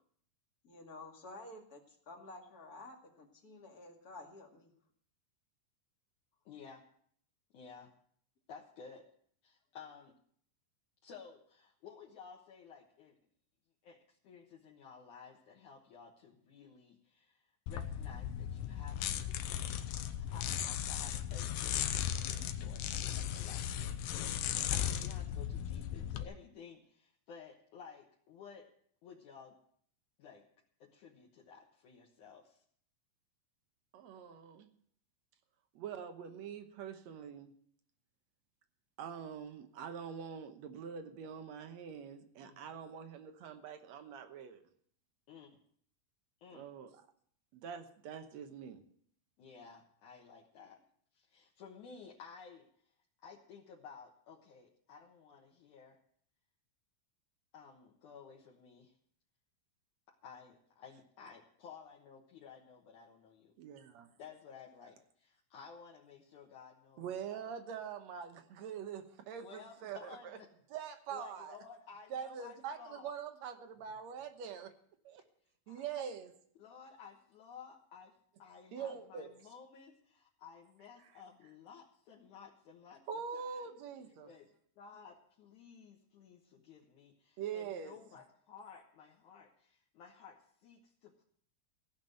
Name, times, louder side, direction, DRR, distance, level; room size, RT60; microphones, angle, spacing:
voice 1, 0.6-4.7, left 2 dB, 30° left, 1 dB, 2.0 m, -51 dB
voice 2, 6.5-6.8 7.5-7.9 8.5-9.1 9.4-10.2 11.0-13.1 13.8-19.3 20.1-21.8 22.2-24.1 24.5-28.7 29.0-29.5 30.2-30.4 30.8-32.6 42.4-42.6 45.3-45.6 46.4-46.7 49.4-50.8 51.1-52.7 53.2-56.0 57.5-58.9 60.2-63.5 64.2-67.5 69.4-70.5 71.1-73.1 75.7-76.1 76.6-78.1 78.4-83.0 83.3-83.7 84.2-84.5 84.8-91.2, left 6 dB, 65° left, -2 dB, 2.5 m, -54 dB
sound 1, 17.7-26.2, left 10 dB, 80° left, 2.3 m, -37 dB
voice 3, 33.9-34.7 35.8-37.5 39.0-44.6 46.5-46.9 47.5-48.8 63.6-64.1 67.0-70.4 70.7-71.6 72.1-74.7 75.0-75.2 75.7-76.3 78.7-79.3 83.1-84.3 87.4-88.0, right 7 dB, 65° right, 7 dB, 2.0 m, -44 dB
16.5 x 6.1 x 9.1 m, 0.63 s
omnidirectional pair, 4.0 m